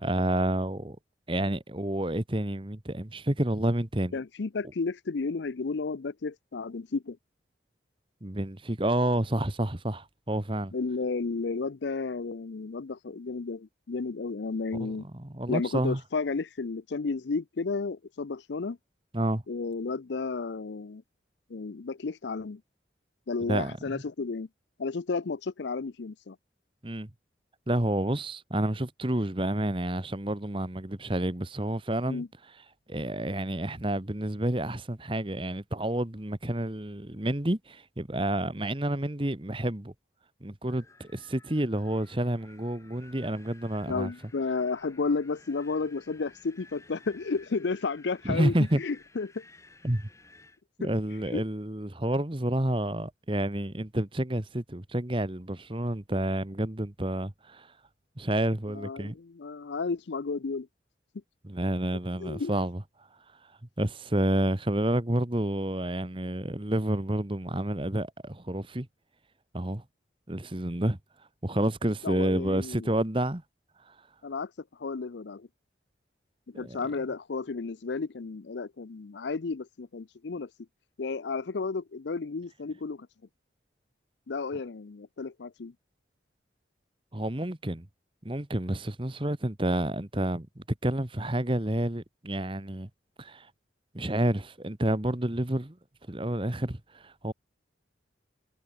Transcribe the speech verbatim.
آه يعني وايه تاني، مين تاني مش فاكر والله مين تاني. كان في باك ليفت بيقولوا هيجيبوه، اللي هو الباك ليفت بتاع بنفيكا. بنفيك، اه صح صح صح هو فعلا. ال- ال- الواد ده يعني الواد ده جامد أوي، جامد أوي. أنا لما يعني والله والله لما كنت بصراحة. بتفرج عليه في الشامبيونز ليج كده قصاد برشلونة، اه آه، الواد ده يعني باك ليفت عالمي. ده الأحسن لا. أنا شفته ده يعني. أنا شفت ثلاث ماتشات كان عالمي فيهم الصراحة. مم. لا هو بص انا ما شفتلوش بامانه يعني، عشان برضو ما ما اكدبش عليك، بس هو فعلا مم. آه، يعني احنا بالنسبه لي احسن حاجه يعني تعوض مكان المندي، يبقى مع ان انا مندي بحبه من كره السيتي اللي هو شالها من جوه الجون دي، انا بجد انا انا طب عارفه. آه، أحب أقول لك بس ده بقولك بشجع السيتي، فأنت دايس على الجرح أوي. ال- الحوار بصراحه يعني انت بتشجع السيتي وبتشجع البرشلونه، انت بجد انت مش عارف اقول لك آه، ايه. آه، عايش مع جوارديولا. لا لا لا لا صعبة. بس آه، خلي بالك برضو يعني الليفر برضو عامل أداء خرافي أهو السيزون ده، وخلاص كده الس- هو بقى السيتي يعني ودع. أنا عكسك في حوار الليفر ده على فكرة. ما كانش عامل اداء خرافي بالنسبه لي، كان اداء كان عادي، بس ما كانش فيه منافسين. يعني على فكره برضه الدوري الانجليزي السنه دي كله ما كانش حلو. ده اه يعني اختلف معاك فيه. هو ممكن ممكن بس في نفس الوقت انت انت بتتكلم في حاجة اللي هي ل- يعني مش عارف، انت برضو الليفر في الأول والآخر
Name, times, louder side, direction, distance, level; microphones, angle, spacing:
voice 1, 0.0-1.0 1.3-4.1 8.2-10.7 14.8-16.0 19.1-19.4 23.5-24.0 26.8-27.1 27.7-32.2 32.9-39.9 40.4-44.1 48.2-48.8 49.8-50.0 50.8-57.7 58.2-59.1 61.4-62.8 63.8-68.9 69.5-69.8 70.3-71.0 71.4-73.4 76.5-76.8 87.1-87.9 88.2-92.9 93.2-93.5 93.9-95.8 96.1-97.3, right 1 dB, 30° right, 1.4 m, -29 dB
voice 2, 4.1-7.2 10.7-15.0 15.5-18.8 19.5-21.0 21.5-22.6 23.3-24.5 24.8-26.4 32.1-32.3 43.9-49.4 50.8-50.9 51.3-51.4 58.7-60.7 62.2-62.5 72.0-72.9 74.2-74.5 74.8-75.5 76.5-80.5 81.0-83.1 84.3-85.7, left 4 dB, 70° left, 0.6 m, -32 dB
Wind, 40.7-50.6, left 3 dB, 15° left, 2.8 m, -55 dB
head